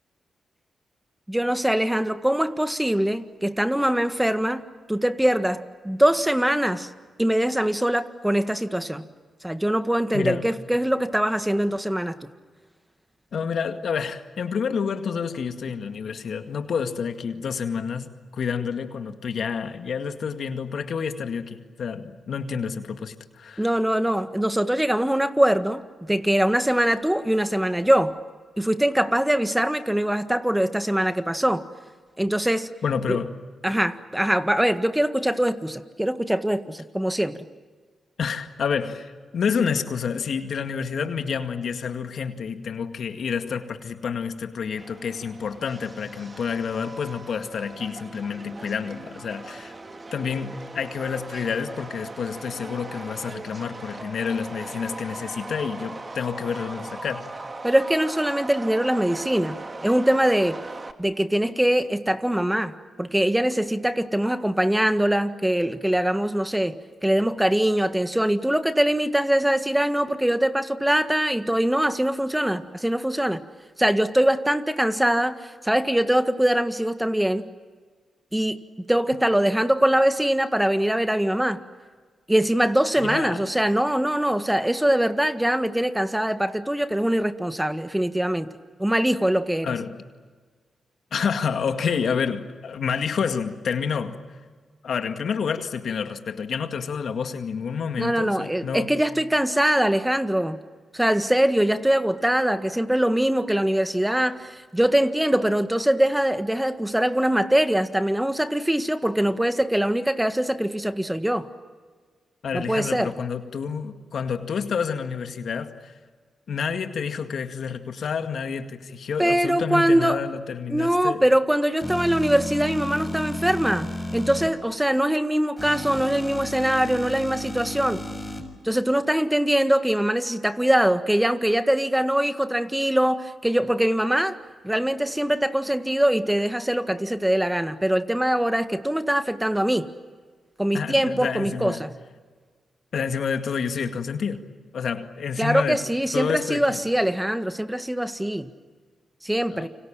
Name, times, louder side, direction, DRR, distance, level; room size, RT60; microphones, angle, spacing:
voice 1, 1.3-4.6 4.9-6.9 7.2-9.0 9.4-12.3 23.6-25.8 26.1-28.2 28.6-31.6 32.2-32.7 33.1-33.2 33.6-37.4 57.6-60.6 61.0-62.7 63.0-66.8 67.0-73.4 73.8-77.5 78.3-81.6 82.3-88.5 88.8-89.8 98.0-100.6 100.9-111.5 112.5-113.1 119.2-120.2 120.7-128.0 128.6-134.4 134.6-139.9 140.6-141.9 145.4-148.5 149.2-149.7, right 1 dB, 10° right, 10 dB, 1.7 m, -22 dB
voice 2, 10.1-10.5 13.3-23.7 32.8-33.3 38.2-49.8 50.1-57.3 83.0-83.4 89.6-90.0 91.1-94.2 94.8-98.9 112.4-115.9 116.5-121.2 140.7-141.8 142.9-144.4 144.7-145.8 146.1-146.8 149.5-149.7, left 6 dB, 70° left, 7 dB, 2.0 m, -29 dB
Subway metro underground, 44.8-60.9, right 3 dB, 35° right, 2.4 m, -39 dB
sound 1, 121.8-124.5 125.6-128.4, left 1 dB, 10° left, 6.5 m, -33 dB
29.0 x 25.5 x 7.5 m, 1.5 s
supercardioid pair, 45°, 0 cm